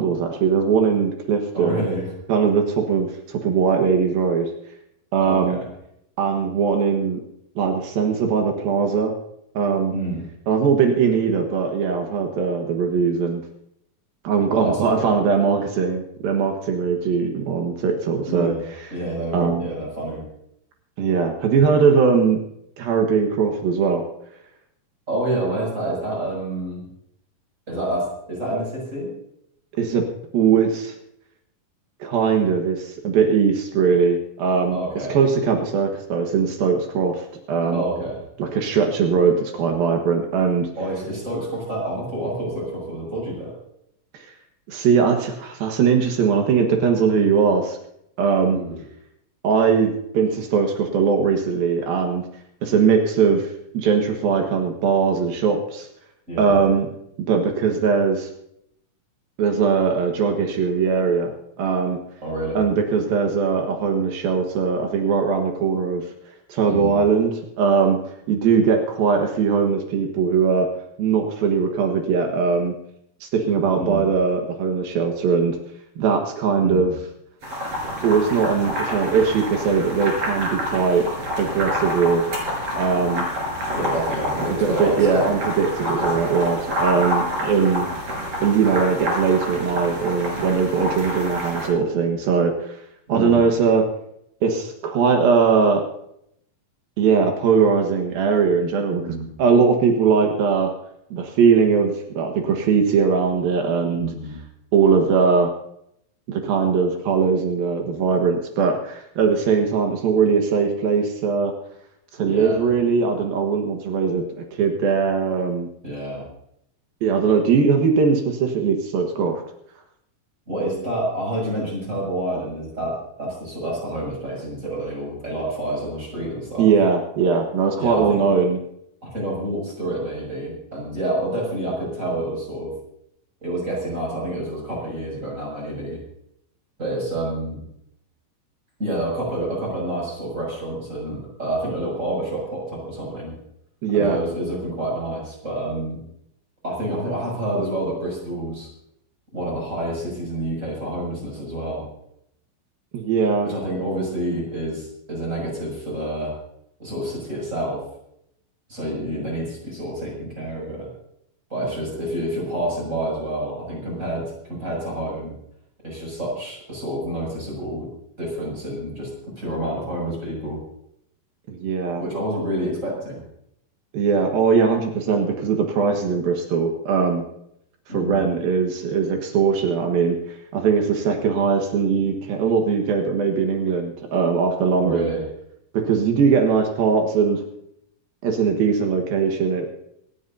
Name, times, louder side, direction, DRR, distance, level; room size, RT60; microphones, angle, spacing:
voice 1, 0.0-1.8 2.3-4.5 5.1-5.6 6.2-7.2 7.6-9.1 9.5-9.9 10.5-13.4 14.2-18.5 19.3-19.7 21.0-22.4 22.8-24.0 29.7-30.1 30.3-30.9 32.0-37.8 38.4-40.7 44.1-44.3 44.7-47.8 48.2-48.6 49.4-52.2 52.6-55.9 56.4-56.9 57.3-58.3 59.4-62.0 62.5-66.0 66.5-68.0 68.3-70.7 71.0-72.7 73.2-75.6 76.0-76.9 78.0-81.1 81.4-82.2 82.8-83.3 84.6-87.9 88.4-92.8 93.1-93.9 94.4-95.8 97.0-99.0 99.4-100.7 101.1-104.1 104.7-105.5 106.3-111.5 112.1-115.7 117.0-119.4 126.6-128.6 143.8-144.2 152.9-153.5 171.5-172.0 173.9-177.3 177.9-185.1 185.7-187.4 188.2-189.7, right 6 dB, 85° right, 3 dB, 3.3 m, -20 dB
voice 2, 1.5-2.1 5.2-5.7 9.9-10.2 14.5-15.2 18.3-18.6 18.9-20.2 25.1-26.8 27.7-29.1 34.7-35.2 37.7-38.2 40.8-43.5 48.5-48.8 56.3-56.6 62.2-62.6 66.7-67.0 73.7-74.1 76.6-76.9 83.7-85.3 85.9-86.2 93.1-93.4 99.0-99.3 103.9-104.4 112.2-112.7 115.8-116.2 120.5-126.7 127.8-128.3 129.0-132.8 133.4-136.0 136.8-137.6 138.8-143.4 143.9-146.0 146.6-148.7 149.3-151.9 153.4-156.3 156.8-157.8 158.7-160.9 161.5-165.4 165.8-167.9 168.2-170.6 172.0-173.2 177.9-178.2 184.8-185.2, right 1 dB, 20° right, -3 dB, 7.3 m, -28 dB
sound 1, 77.4-91.7, equal, 45° right, 5.8 m, -28 dB
26.0 x 13.5 x 2.8 m, 0.75 s
omnidirectional pair, 4.1 m